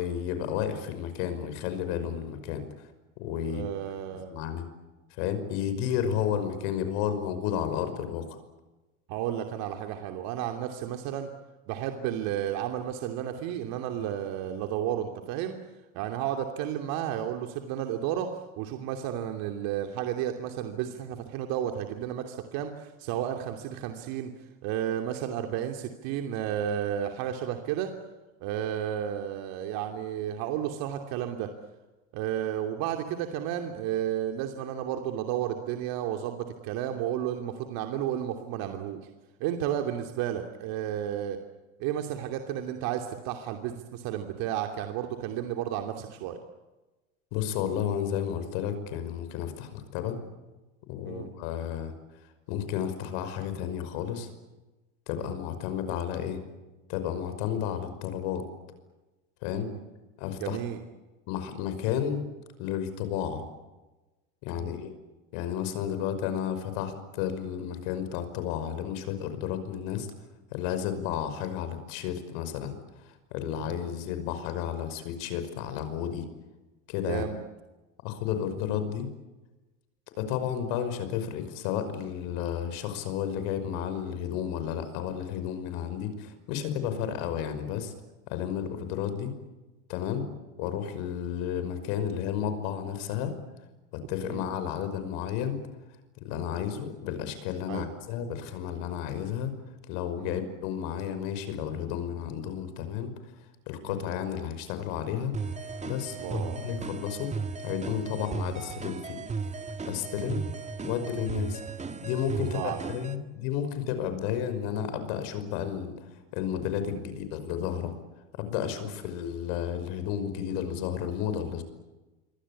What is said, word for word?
يبقى واقف في المكان ويخلي باله من المكان ويبقى أه معاه، فاهم؟ يدير هو المكان، يبقى هو الموجود على أرض الواقع. هقول لك انا على حاجه حلوه. انا عن نفسي مثلا بحب ال- العمل مثلا اللي انا فيه ان انا اللي اللي ادوره، انت فاهم؟ يعني هقعد اتكلم معاه، هقول له سيبني انا الاداره وشوف مثلا ال- الحاجه ديت، مثلا البيزنس اللي احنا فاتحينه دوت هيجيب لنا مكسب كام، سواء خمسين خمسين، آه، مثلا اربعين ستين، آه، حاجه شبه كده. آه، يعني هقول له الصراحه الكلام ده. آه، وبعد كده كمان آه، لازم أن انا برضو اللي ادور الدنيا واظبط الكلام واقول له ايه المفروض نعمله وايه المفروض ما نعملهوش. انت بقى بالنسبه لك آه، ايه مثلا الحاجات التانية اللي انت عايز تفتحها، البيزنس مثلا بتاعك؟ يعني برضو كلمني برضو عن نفسك شويه. بص والله أنا زي ما قلت لك يعني ممكن أفتح مكتبة، مم. وممكن أفتح بقى حاجة تانية خالص تبقى معتمدة على إيه؟ تبقى معتمدة على الطلبات، فاهم؟ أفتح جميل. مح- مكان للطباعة. يعني إيه؟ مم. يعني مثلا دلوقتي أنا فتحت المكان بتاع الطباعة، ألم شوية أوردرات من الناس اللي عايز يطبع حاجة على التيشيرت مثلا، اللي عايز يطبع حاجة على سويت شيرت، على هودي كده يعني. جامد. اخد الاوردرات دي. طبعا بقى مش هتفرق سواء الشخص هو اللي جايب معاه الهدوم ولا لا، ولا الهدوم من عندي، مش هتبقى فرق قوي يعني. بس الم الاوردرات دي تمام، واروح للمكان اللي هي المطبعة نفسها، واتفق معاه على العدد المعين اللي انا عايزه، بالاشكال اللي انا حلو. عايزها، بالخامة اللي انا عايزها. لو جايب هدوم معايا ماشي، لو الهدوم من عندهم تمام، القطعة يعني اللي هيشتغلوا عليها. بس ولما اه. يخلصوا هيدوني طبعا ميعاد استلم فيه، استلم وادي للناس. دي ممكن تبقى اه. بداية دي ممكن تبقى بداية ان انا ابدا اشوف بقى ال- الموديلات الجديدة اللي ظاهرة، ابدا اشوف ال- الهدوم الجديدة اللي ظاهرة، الموضة اللي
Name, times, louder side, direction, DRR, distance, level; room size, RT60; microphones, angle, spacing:
voice 1, 0.0-2.9 3.2-3.7 4.3-4.7 5.1-8.4 47.3-50.2 50.9-51.9 52.5-54.3 55.1-56.4 56.9-58.5 59.4-59.7 60.2-60.6 61.3-62.2 62.6-63.5 64.4-64.9 65.3-70.1 70.5-72.8 73.1-76.2 76.9-77.2 78.0-79.1 80.2-87.9 88.3-89.4 89.9-90.3 90.6-93.3 93.9-95.6 96.2-99.6 99.9-103.1 103.7-105.4 105.8-107.4 107.6-109.2 109.9-110.4 110.8-111.6 112.0-117.9 118.4-121.6, left 9 dB, 65° left, 10 dB, 5.7 m, -32 dB
voice 2, 3.5-4.3 9.1-11.3 11.7-15.6 15.9-18.3 18.6-24.3 24.6-27.9 28.4-31.5 32.1-39.0 39.4-41.4 41.8-46.4 51.0-51.3 55.2-55.3 59.5-59.8 60.4-60.8 64.5-64.7 73.5-73.7 77.0-77.4 86.9-87.1 90.2-90.3 94.2-94.4 96.3-96.5 97.7-97.9 100.2-100.4 103.8-104.0 106.1-106.6 108.1-108.3 110.2-110.4 112.4-112.9 118.8-118.9, right 10 dB, 60° right, 5 dB, 2.9 m, -32 dB
sound 1, 105.3-113.2, right 4 dB, 15° right, 2.1 m, -36 dB
27.0 x 24.0 x 8.6 m, 1.1 s
hypercardioid pair, 95°, 39 cm